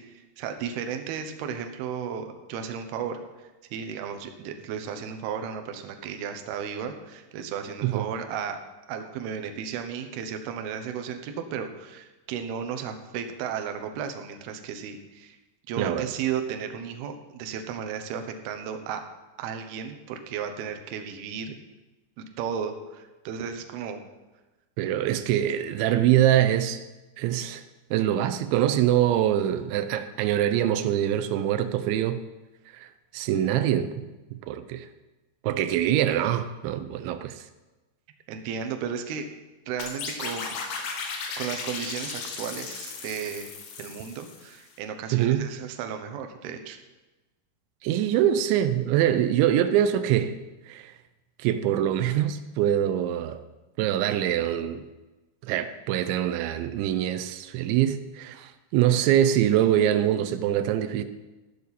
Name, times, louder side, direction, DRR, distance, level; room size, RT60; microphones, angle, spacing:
voice 1, 0.0-8.6 8.9-15.4 15.7-19.0 19.4-21.6 22.2-24.0 38.3-39.3 39.7-40.6 41.4-46.8, right 7 dB, 70° right, 6 dB, 2.8 m, -34 dB
voice 2, 15.8-16.1 24.8-26.8 27.2-27.6 27.9-32.2 32.7-32.9 33.1-34.0 34.5-34.9 35.4-37.4 45.1-45.5 47.8-50.4 50.7-50.9 51.4-53.4 53.8-54.9 55.4-61.0, right 11 dB, 90° right, 9 dB, 3.0 m, -24 dB
sound 1, 39.8-44.6, left 5 dB, 75° left, 3.8 m, -36 dB
13.5 x 11.5 x 4.2 m, 1.1 s
omnidirectional pair, 5.1 m